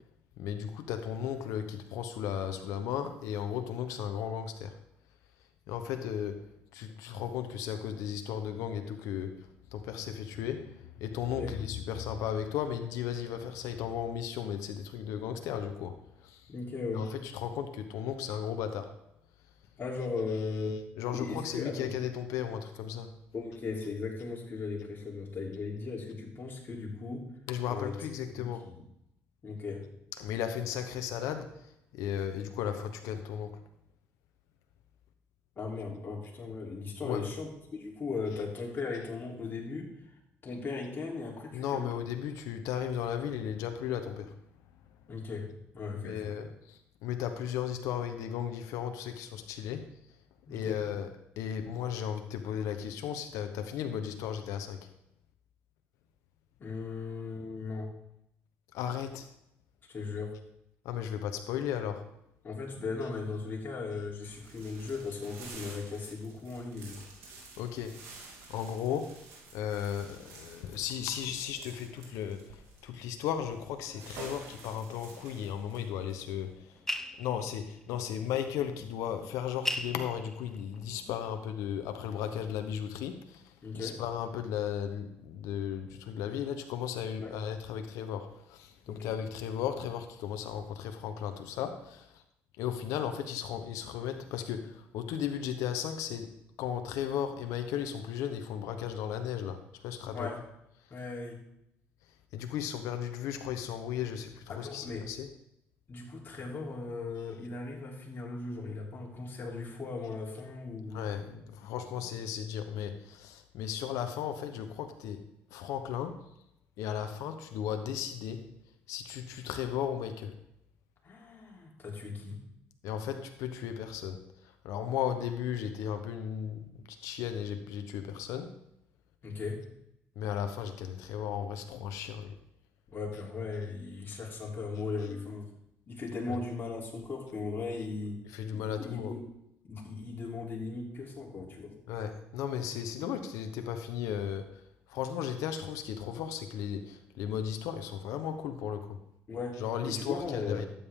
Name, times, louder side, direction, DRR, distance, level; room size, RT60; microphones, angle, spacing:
voice 1, 0.4-4.8 5.7-6.5 6.7-16.5 16.9-18.9 21.0-23.1 27.5-28.6 30.2-31.5 31.9-33.6 37.0-37.3 41.5-44.3 46.0-49.9 50.5-51.1 51.4-54.8 58.7-59.3 60.8-62.1 67.6-68.0 68.5-69.2 69.5-76.7 77.2-83.4 83.7-92.1 92.6-96.3 96.6-100.3 102.3-105.3 110.9-115.2 115.5-116.2 116.8-118.5 118.9-120.4 122.8-124.2 124.6-128.5 130.2-132.3 136.3-136.4 138.3-139.1 141.9-144.6 144.9-149.0 149.6-150.7, left 9 dB, 85° left, 7 dB, 0.9 m, -35 dB
voice 2, 16.5-17.1 19.8-20.7 21.1-21.9 23.3-27.2 27.7-27.9 28.3-28.8 29.4-29.8 35.6-39.9 40.4-42.0 45.1-45.5 45.7-46.4 50.5-50.8 56.6-57.9 59.9-60.3 62.4-67.0 83.6-83.9 87.2-87.3 88.9-89.2 100.1-100.4 100.9-101.4 104.5-105.0 105.9-111.0 121.0-122.4 129.2-129.6 132.9-135.4 135.9-138.2 138.5-139.2 139.7-141.7 143.0-143.1 149.3-149.5 149.8-150.7, left 4 dB, 40° left, -2 dB, 3.3 m, -37 dB
sound 1, 64.2-76.5, right 3 dB, 80° right, 3.2 m, -51 dB
sound 2, 73.7-81.6, left 1 dB, 5° left, 0.8 m, -42 dB
12.0 x 8.7 x 3.7 m, 0.81 s
supercardioid pair, 80°, 5 cm